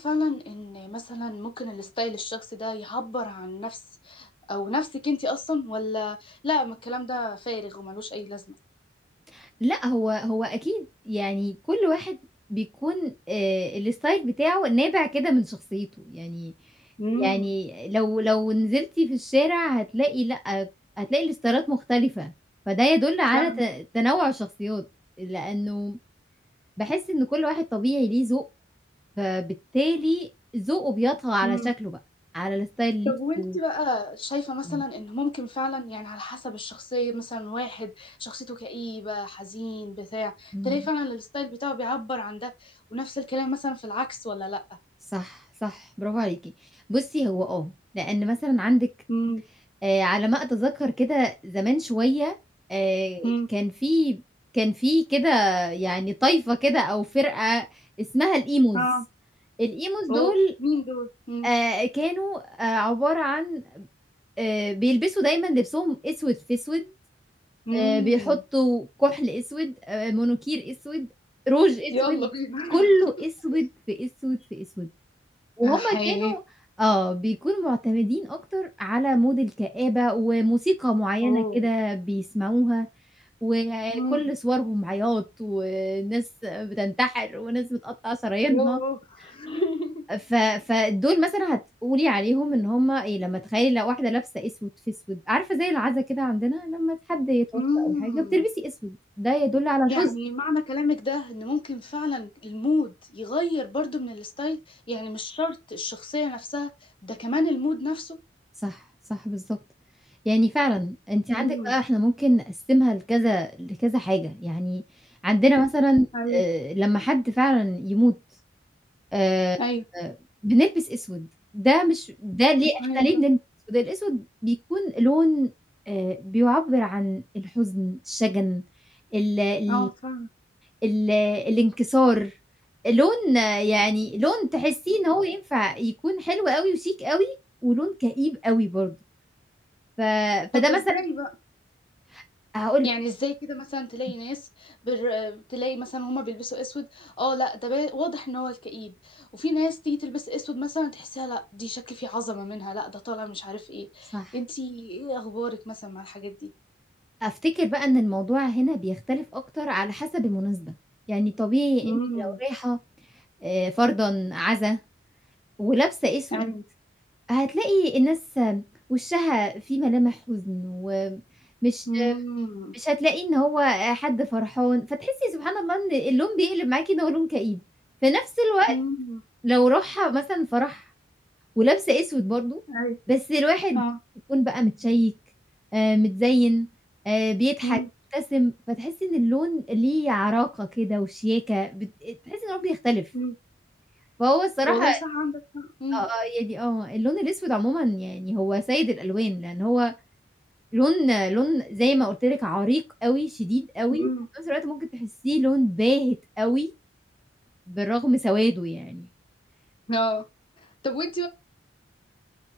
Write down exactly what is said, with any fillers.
فعلًا إن مثلًا ممكن الstyle الشخصي ده يعبّر عن نَفْس أو نَفْسِك أنتِ أصلًا والّا لأ، ما الكلام ده فارغ وما لوش أي لازمة؟ لأ، هو هو أكيد يعني كل واحد بيكون آآ الstyle بتاعه نابع كده من شخصيته، يعني إمم. يعني لو لو نزلتِ في الشارع هتلاقي لأ، هتلاقي الإستايلات مختلفة، فده يدل على فعلًا. ت تنوُع الشخصيات، لأنه باحس إن كل واحد طبيعي ليه ذوق، فبالتالي ذوقه بيطغى على إمم. شكله بقى، على الstyle طب وأنتِ لبسه. بقى شايفة إمم. مثلًا إنه ممكن فعلًا يعني على حسب الشخصية مثلًا واحد شخصيته كئيبة، حزين، بتاع، تلاقي إمم. فعلًا الstyle بتاعه بيعبّر عن ده، ونفس الكلام مثلًا في العكس والّا لأ؟ صح، صح، برافو عليكِ. بُصّي هو آه، لأن مثلًا عندِك إمم. آآ على ما أتذكّر كده زمان شوية آآ إمم. كان في كان في كده يعني طايفة كده أو فرقة اسمها آه. الemos الemos أوه! دول مين دول؟ إمم. آآ كانوا آآ عبارة عن آآ بيلبسوا دايمًا لبسهم أسود في أسود، آآ إمم. بيحطّوا كُحْل أسود، آآ مانيكير أسود، روج يالّا أسود، بينا. كُلّه أسود في أسود في أسود. وهُم أحييه! كانوا آه، بيكونوا مُعتمدين أكتر على مود الكآبة وموسيقى معيّنة أوه! كده بيسمعوها، إمم. وكل صورهم عياط وناس بتنتحر وناس بتقطّع شرايينها. يوه! ف فدول مثلًا هتقولي عليهم إن هُم إيه، لمّا تخيّلي لو واحدة لابسة أسود في أسود، عارفة زي العزا كده عندنا لمّا حد يتوفى أو حاجة إمم. بتلبسي أسود، ده يدُل على الحزن. يعني معنى كلامِك ده إن ممكن فعلًا الmood يغيّر برضه من الstyle؟ يعني مش شرط الشخصية نفسها، ده كمان الmood نفسه؟ صح، صح بالضبط. يعني فعلًا أنتِ عندِك بقى إمم. إحنا ممكن نقسّمها لكذا لكذا حاجة، يعني عندنا مثلًا أيوه. آآ لمّا حد فعلًا يموت آآ أيوه. بنلبس أسود، ده مش ده ليه إحنا ليه أيوه. بنلبس أسود؟ الأسود بيكون لون آآ بيعبّر عن الحزن، الشَجَن، ال ال آه فعلًا. ال الانكسار، لون يعني لون تحسّيه إن هو ينفع يكون حلو أوي وشيك أوي، ولون كئيب أوي برضه. ف طب فده مثلًا إزاي بقى؟ هاقول لِك يعني إزاي كده مثلًا تلاقي ناس بر تلاقي مثلًا هُم بيلبسوا أسود، آه لأ ده با واضح إن هو الكئيب، وفي ناس تيجي تلبس أسود مثلًا تحسيها لأ دي شكل فيه عظمة منها، لأ ده طالع مش عارف إيه، صح. أنتِ إيه أخبارِك مثلًا مع الحاجات دي؟ أفتكر بقى إن الموضوع هنا بيختلف أكتر على حسب المناسبة، يعني طبيعي أنتِ لو إمم. رايحة آآ فرضًا عزا ولابسة أسود، أيوه. هتلاقي الناس وشّها فيه ملامح حزن ومش إمم. مش هتلاقيه إن هو حد فرحان، فتحسّي سبحان الله إن اللون بيقلب معاكِ إن هو لون كئيب. في نفس الوقت إمم. لو رايحة مثلًا فرح ولابسة أسود برضه، أيوه. بس الواحد آه. يكون بقى متشيّك آآ متزيّن آآ بيضحك، إمم. مبتسم، فتحسّي إن اللون ليه عراقة كده وشياكة بت تحسّي إن هو بيختلف. إمم. فهو الصراحة والله صح عندك حق. آه، إمم. آه، يعني آه، اللون الأسود عمومًا يعني هو سيد الألوان، لأن هو لون لون زي ما قُلت لِك عريق أوي، شديد أوي، إمم. وفي نفس الوقت ممكن تحسّيه لون باهت أوي بالرغم سواده يعني. آه. طب وأنتِ بقى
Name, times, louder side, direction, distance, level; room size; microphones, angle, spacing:
voice 1, 0.0-3.8 4.1-8.5 17.0-17.5 23.3-23.6 31.4-31.7 33.0-44.6 49.1-49.4 53.2-53.5 58.7-59.0 60.1-60.3 60.6-61.5 67.7-68.4 71.9-72.9 75.6-76.3 81.2-81.7 83.9-84.2 88.5-90.0 97.5-98.4 99.9-104.6 104.9-106.7 107.0-108.2 111.3-111.8 116.1-116.4 119.6-119.8 122.8-123.1 129.7-130.3 140.5-141.3 142.8-156.5 161.8-162.4 166.3-166.6 171.9-172.7 178.7-179.2 182.7-183.0 183.7-184.0 187.6-187.9 193.1-193.3 194.6-196.0 203.9-204.3 209.9-210.2 210.8-211.3, left 1 dB, 30° left, 1.5 m, -29 dB
voice 2, 9.3-12.2 12.5-16.5 17.2-20.7 21.0-22.3 22.7-24.8 25.2-26.0 26.8-28.5 29.2-30.3 30.5-31.9 32.3-33.1 33.4-33.6 34.7-34.8 40.5-40.8 45.1-46.5 46.9-48.9 49.8-52.4 52.7-54.2 54.5-57.7 58.0-58.9 59.6-60.5 61.4-63.9 64.4-66.9 67.7-71.1 71.5-72.3 72.7-74.9 75.6-76.4 76.8-82.9 83.4-88.8 90.1-100.1 108.6-108.8 109.1-109.6 110.3-112.4 112.7-114.8 115.2-118.2 119.1-119.6 119.9-120.1 120.4-121.3 121.5-123.4 123.7-125.5 125.9-128.6 129.1-129.9 130.8-132.3 132.8-137.3 137.6-139.0 140.0-141.0 142.1-142.2 142.5-142.9 154.1-154.3 157.2-160.7 161.1-162.8 163.4-164.8 165.6-166.3 167.3-168.6 168.9-171.2 171.6-172.1 172.7-177.6 178.0-178.7 179.4-180.8 181.6-182.6 183.1-183.8 184.3-185.1 185.7-186.7 187.0-187.8 188.1-193.1 194.2-195.0 195.9-199.9 200.7-204.1 204.5-206.7 207.7-209.1, equal, ahead, 0.7 m, -24 dB
6.0 x 4.3 x 4.6 m
head